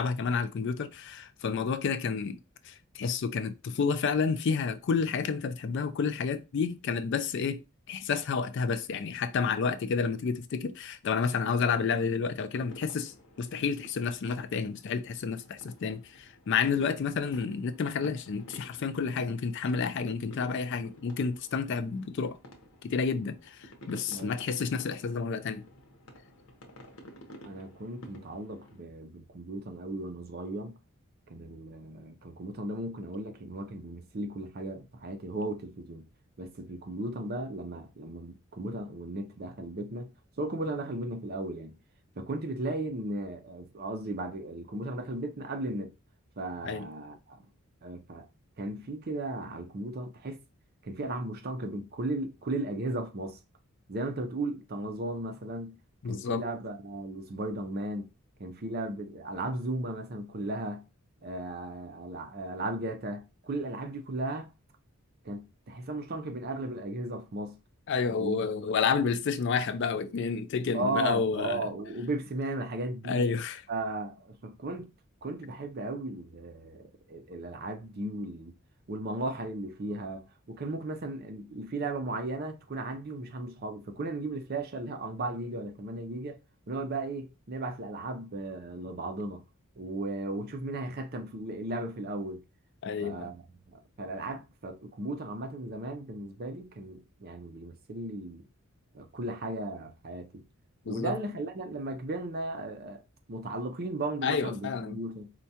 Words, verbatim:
كمان على الكمبيوتر. فالموضوع كده كان تحسه كانت طفولة فعلا فيها كل الحاجات اللي انت بتحبها، وكل الحاجات دي كانت بس ايه احساسها وقتها بس. يعني حتى مع الوقت كده لما تيجي تفتكر، طب انا مثلا عاوز العب اللعبه دي دلوقتي او كده، ما تحسش، مستحيل تحس بنفس المتعه تاني، مستحيل تحس بنفس الاحساس تاني. مع ان دلوقتي مثلا النت ما خلاش، النت فيه حرفيا كل حاجه، ممكن تحمل اي حاجه، ممكن تلعب اي حاجه، ممكن تستمتع بطرق كتيره جدا، بس ما تحسش نفس الاحساس ده مره تانية. انا كنت متعلق ب- بالكمبيوتر قوي وانا صغير. كان ال- كان الكمبيوتر ده ممكن اقول لك ان هو كان بيمثل لي كل حاجه في حياتي، هو والتلفزيون. بس في الكمبيوتر ده لما لما الكمبيوتر والنت دخل بيتنا، بس هو الكمبيوتر دخل بيتنا في الاول يعني. فكنت بتلاقي ان، قصدي بعد الكمبيوتر دخل بيتنا قبل النت. ف ايوه. فكان في كده على الكمبيوتر تحس كان في العاب مشتركه بين كل ال- كل الاجهزه في مصر. زي ما انت بتقول طنازون مثلا، كان في بالظبط. لعبة سبايدر مان، كان في لعبة ألعاب زوما مثلا كلها، آه، ألع- ألعاب جاتا، كل الألعاب دي كلها كانت تحسها مشتركة بين أغلب الأجهزة في مصر. ايوه و... و- والعاب البلاي ستيشن واحد بقى واثنين تيكن بقى اه و... اه وبيبسي مان والحاجات دي. ايوه. ف- فكنت كنت بحب قوي ال- الألعاب دي وال- والمراحل اللي فيها. وكان ممكن مثلا في لعبة معينة تكون عندي ومش عند صحابي، فكنا نجيب الفلاشة اللي هي أربعة جيجا ولا ثمانية جيجا، ونقعد بقى إيه نبعت الألعاب آه، لبعضنا، و- ونشوف مين هيختم في اللعبة في الأول. ف... ايوه. فالألعاب فالكمبيوتر عامة زمان بالنسبة لي كان يعني بيمثل لي كل حاجة في حياتي. وده بالظبط. اللي خلانا لما كبرنا آه، متعلقين برضه ايوه مثلا فعلا. بالكمبيوتر.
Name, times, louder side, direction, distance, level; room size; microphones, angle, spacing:
voice 1, 0.0-7.6 7.9-22.4 22.8-25.7 46.6-46.8 56.0-56.4 67.9-71.6 73.1-73.6 92.8-93.3 100.9-101.1 104.2-105.0, left 5 dB, 55° left, 0.4 m, -30 dB
sound 1, 12.5-28.8, left 1 dB, 85° left, 0.8 m, -52 dB
voice 2, 27.4-30.8 31.3-36.1 36.4-40.1 40.4-41.8 42.2-45.9 46.4-47.5 47.8-48.3 48.6-50.4 50.8-53.4 53.9-55.8 56.0-58.1 58.4-60.8 61.2-64.5 65.2-67.5 68.2-68.5 70.7-73.3 73.7-74.9 75.2-78.5 78.9-86.4 86.7-89.4 89.8-92.4 93.0-98.4 98.9-100.4 100.9-103.0 103.3-105.3, right 2 dB, 45° right, 0.6 m, -36 dB
4.5 x 2.3 x 2.7 m
head